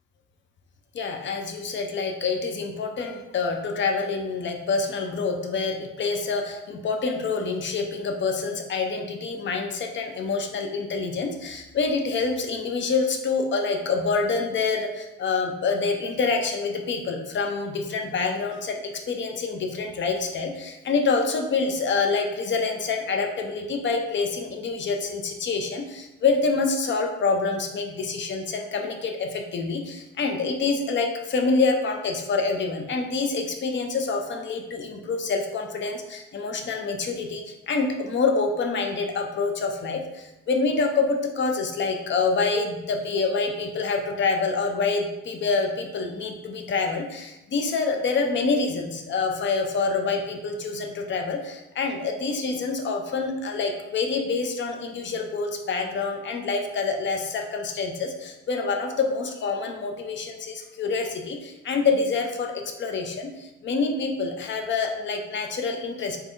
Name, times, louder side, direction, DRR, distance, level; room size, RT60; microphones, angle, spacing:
voice 1, 0.9-66.2, left 4 dB, 30° left, 3 dB, 0.5 m, -26 dB
3.3 x 2.2 x 2.5 m, 0.97 s
hypercardioid pair, 60°, 40 cm